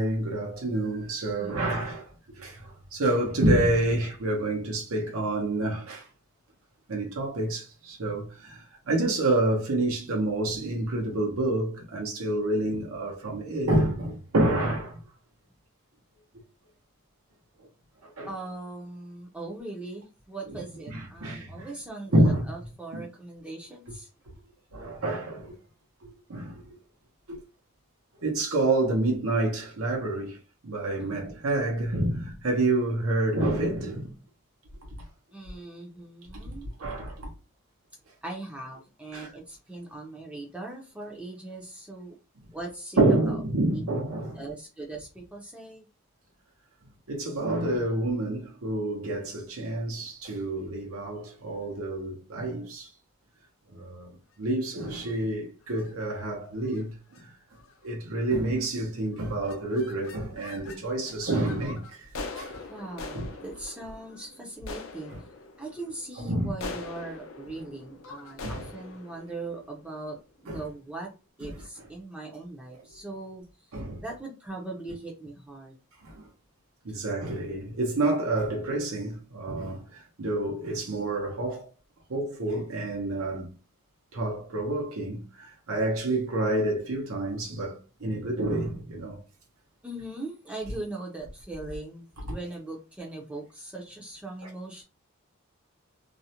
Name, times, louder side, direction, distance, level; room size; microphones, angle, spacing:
voice 1, 0.0-6.1 6.9-15.0 18.0-18.3 21.2-21.7 22.1-22.5 22.9-23.1 24.7-25.5 26.0-26.8 27.3-27.4 28.2-30.4 30.6-34.1 34.8-34.9 36.8-37.3 39.1-39.3 43.0-44.4 47.1-52.9 53.7-54.1 54.4-57.3 57.8-62.1 62.4-62.5 63.1-63.3 65.1-65.2 66.2-66.5 68.4-68.7 70.5-70.6 71.4-71.5 73.7-74.0 76.0-76.3 76.8-81.7 82.1-83.5 84.1-89.2 92.3-92.4, right 2 dB, 90° right, 0.7 m, -28 dB
voice 2, 1.4-1.8 18.3-24.3 31.0-31.3 35.3-36.7 38.2-42.1 42.5-43.4 43.7-43.8 44.4-45.9 60.6-60.7 62.5-65.3 65.6-71.1 71.4-75.8 89.8-94.8, right 2 dB, 5° right, 0.4 m, -40 dB
sound 1, 54.8-55.1 55.7-55.9 56.6-56.8 57.1-57.2 57.6-58.0 58.5-58.9 59.1-60.8 61.2-70.4, left 3 dB, 80° left, 0.5 m, -43 dB
2.5 x 2.1 x 2.7 m
head